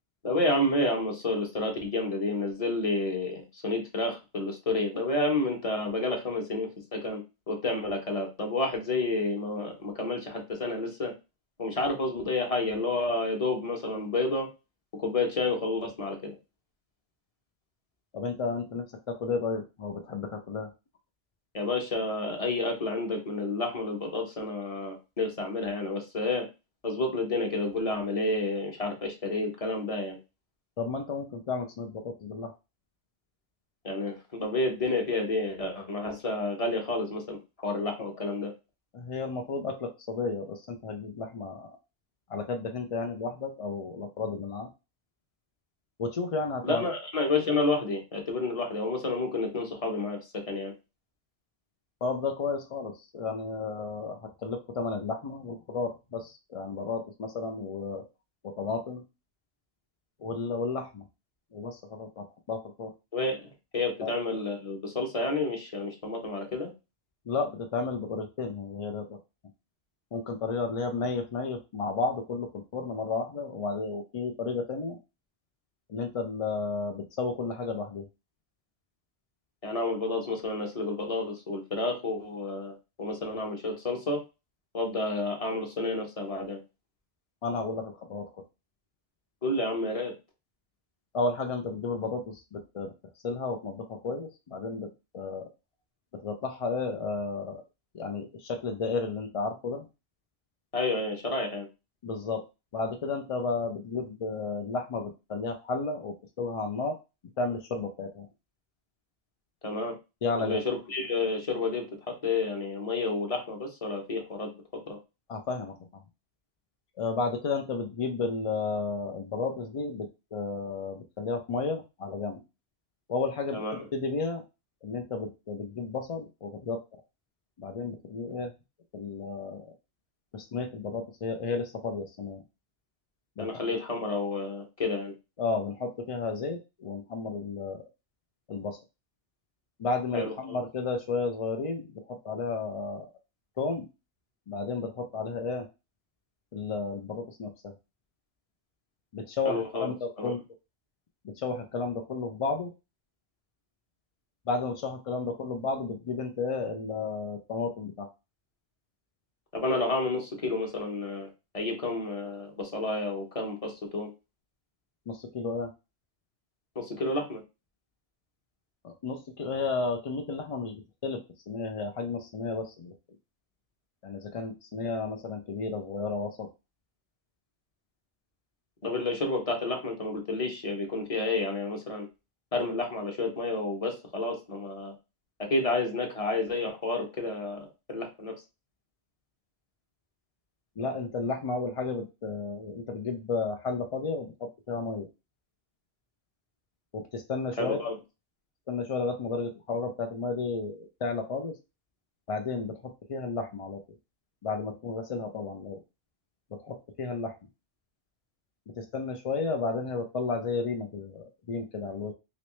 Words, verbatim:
طب إيه يا عم، ايه يا عم الصور الاستراتيجية الجامدة دي؟ منزل لي صينية فراخ في الستوري. طب إيه يا عم، انت بقالك خمس سنين في السكن وبتعمل اكلات؟ طب واحد زي ما, ما كملش حتى سنة لسه ومش عارف اظبط اي حاجة، اللي هو يا دوب مثلا بيضة وكوباية شاي وخلصنا على كده. طب انت انت نفسك تاكل ايه طيب او بتحب تاكل ايه؟ يا باشا، اي اكل عندك من اللحمة للبطاطس انا نفسي اعملها يعني، بس ايه، اظبط لي الدنيا كده، تقول لي اعمل ايه، مش عارف اشتري ايه الكلام ده يعني. طب ما انت ممكن تعمل صينيه بطاطس باللحمه. يعني طب ايه الدنيا فيها دي؟ انا حاسة غالية خالص مثلا حوار اللحمة والكلام ده. هي المفروض اكله اقتصاديه، بس انت هتجيب لحمه على كبدك انت يعني لوحدك او الافراد اللي معاك، وتشوف يعني لا انا هتعمل. انا يا باشا، انا لوحدي، اعتبرني لوحدي، او مثلا ممكن اتنين صحابي معايا في السكن يعني. طب ده كويس خالص يعني. آه، هتكلفكوا تمن اللحمه والخضار بس، يعني بطاطس مثلا و... وطماطم وال... واللحمه، وبس خلاص هتحطها في الفرن. وهي هي بتتعمل بصلصة يعني، مش مش طماطم على كده؟ لا، بتتعمل بطريقتين، هي ده. ممكن طريقة اللي هي بنيف نيف مع بعض كله في الفرن مرة واحدة، وبعدين وفي طريقة تانية إن أنت ال- بتسوي كل حاجة لوحدها. يعني اعمل بطاطس مثلا، اسلق البطاطس والفراخ و... ومثلا اعمل شوية صلصة وابدا اعمل الصينية نفسها بعدين. أنا هقول لك الخطوات كلها. قول لي يا عم يا ريت. أول حاجة أنت بتجيب البطاطس، بت- بتغسلها وتنضفها كويس، بعدين بت... بتقطعها إيه آه يعني الشكل الدائري اللي أنت عارفه ده. ايوه ايوه، شرايح يعني. بالظبط. بعد كده أنت بقى بتجيب آه، اللحمة، بتخليها في حلة وبتسلقها على النار، بتعمل الشوربة بتاعتها تمام. دي على جنب. الشوربة دي الشوربة دي بتتحط ايه يعني، مية ولحمة بس ولا في حوارات بتحطها؟ هفهمك هفهمك. آه، بعد كده انت بتجيب ال- آه، البطاطس دي، بت آه، بتخليها في ميه على جنب. واول حاجه تمام. بتبتدي بيها ان انت بت- بتجيب بصل وبتقطع. بعدين بتجيب ايه في ال- في صينيه البطاطس، هي هي لسه فاضيه الصينيه. انا بنحط اخليه يتحمر او كده يعني. اه بنحط فيها زيت ونحمر ال- البصل. بعد ما حلو يتحمر خالص. كده شويه صغيرين، بتحط عليها توم. بعدين بتحط عليها ايه ال- البطاطس نفسها. بتشوح حلو الكلام خالص، ده كله تمام. بتشوح الكلام ده كله في بعضه. بعد ما تشوح الكلام ده كله ببعضه، بتجيب انت ايه ال- الطماطم بتاعتك. طب انا لو هعمل نص كيلو مثلا، آه، هجيب كام آه، بصلاية وكام فص توم؟ نص كيلو ايه؟ نص كيلو لحمة. نص كيلو. هي كمية اللحمة مش بتختلف في الصينية، هي حجم الصينية بس اللي بيختلف. يعني إذا كانت صينية مثلا كبيرة صغيرة وسط. طب الشوربة بتاعت اللحمة انت ما قلتليش بيكون فيها ايه يعني؟ مثلا ارمي اللحمة على شوية مية وبس خلاص؟ لما اكيد عايز نكهة، عايز اي حوار كده في اللحمة نفسها. لا، انت اللحمة أول حاجة بت... انت بتجيب حلة فاضية وبتحط فيها مية، وبتستنى حلو شوية. خالص. تستنى شوية لغاية ما درجة الحرارة بتاعت المية دي تعلى خالص. بعدين بتحط فيها اللحمة على طول، بعد ما تكون غاسلها طبعا الأول. بتحط فيها اللحمة، بتستنى شوية، بعدين هي بتطلع زي ريمة كده، ريم كده على الوش.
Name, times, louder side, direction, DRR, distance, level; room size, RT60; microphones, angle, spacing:
voice 1, 0.2-7.2 7.5-11.1 11.6-14.5 15.0-16.3 21.5-26.4 26.8-30.2 33.8-37.4 37.6-38.5 46.6-50.7 63.1-66.7 79.6-84.2 84.7-86.6 89.4-90.1 100.7-101.7 109.6-109.9 110.4-114.5 114.9-115.0 123.5-123.7 133.4-135.1 140.1-140.3 149.4-150.3 159.5-161.3 161.5-164.1 166.7-167.4 178.8-182.1 182.5-184.9 185.4-188.3 197.6-198.0, left 2 dB, 35° left, 2 dB, 1.0 m, -30 dB
voice 2, 18.1-20.7 30.8-32.5 38.9-41.7 42.3-44.7 46.0-46.9 52.0-58.0 58.4-59.0 60.2-61.0 61.5-62.9 64.0-64.1 67.3-69.2 70.1-75.0 75.9-78.1 87.4-88.4 91.1-92.9 93.2-94.9 95.1-95.5 96.1-97.6 97.9-99.9 102.0-102.4 102.7-107.0 107.4-108.3 110.2-110.6 115.3-116.0 117.0-122.4 123.1-123.6 123.9-124.4 124.8-126.8 127.6-128.5 128.9-129.7 130.3-132.4 133.4-133.6 135.4-137.8 138.5-138.8 139.8-143.1 143.6-143.9 144.5-145.7 146.5-147.7 149.1-150.4 151.2-152.7 154.5-158.1 165.1-165.7 168.8-172.9 174.0-176.5 190.8-195.1 196.9-197.8 198.7-201.6 202.3-202.8 203.1-203.8 204.4-205.8 206.5-207.3 208.8-212.1, left 4 dB, 55° left, 4 dB, 0.4 m, -33 dB
3.1 x 3.0 x 3.0 m, 0.27 s
omnidirectional pair, 1.1 m